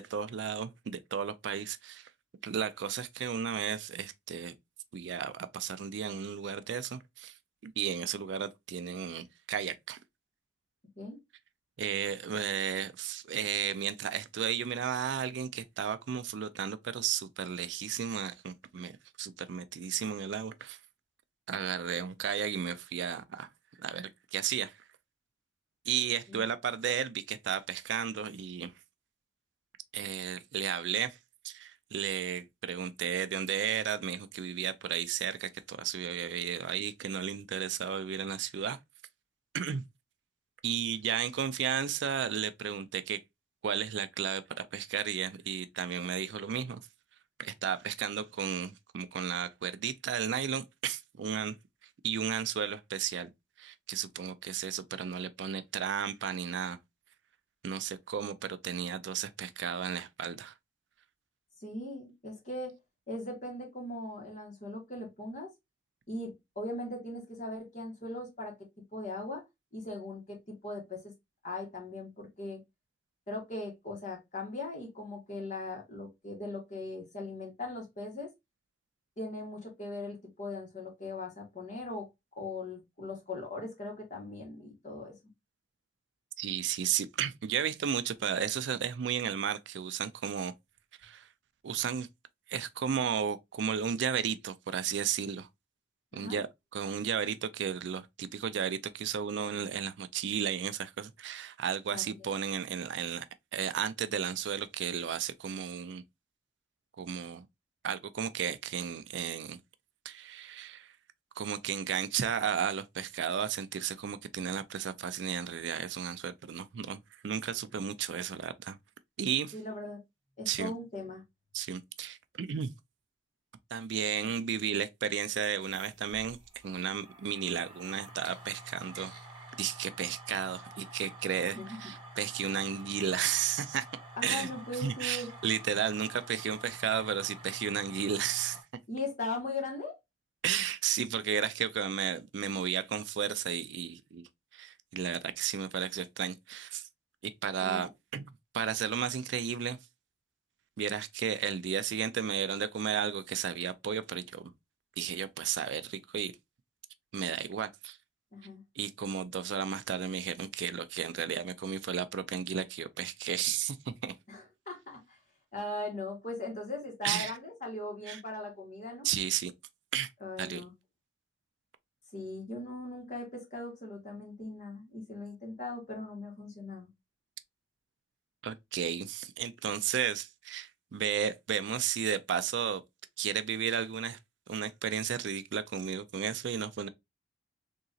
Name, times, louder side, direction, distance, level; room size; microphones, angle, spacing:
voice 1, 0.0-2.1 2.4-4.5 4.9-7.3 7.6-10.0 11.8-18.9 19.2-20.8 21.5-23.5 23.8-24.7 25.9-28.7 29.9-31.2 31.4-38.8 39.5-39.8 40.6-43.2 43.6-46.8 47.4-51.6 52.0-53.3 53.6-56.8 57.6-60.5 86.4-90.5 91.0-91.3 91.6-92.1 92.5-95.5 96.1-96.5 96.7-103.3 103.5-106.0 107.0-107.5 107.8-109.6 110.1-110.9 111.4-118.8 119.2-119.5 120.5-120.7 121.5-122.7 123.7-126.4 126.6-129.1 129.6-133.9 134.2-134.5 134.8-138.6 140.4-146.9 147.2-149.8 150.8-154.5 155.0-156.3 157.1-158.0 158.8-164.2 167.0-167.3 168.1-168.2 169.0-169.5 169.9-170.1 170.4-170.6 178.4-182.8 183.2-184.2 184.5-186.9, right 8 dB, 65° right, 0.4 m, -33 dB
voice 2, 61.6-62.8 63.1-65.5 66.1-68.5 68.9-69.4 69.7-70.4 70.6-71.1 71.4-72.6 73.3-78.3 79.2-82.1 82.4-85.1 96.1-96.4 101.9-102.0 119.5-120.0 120.4-121.2 131.5-131.9 134.2-135.3 138.9-140.0 147.6-147.8 158.3-158.6 164.3-165.2 165.5-169.1 170.2-170.7 172.1-176.9, left 2 dB, 40° left, 1.5 m, -39 dB
sound 1, 125.5-138.6, right 1 dB, 25° right, 1.0 m, -49 dB
3.7 x 2.8 x 2.7 m
head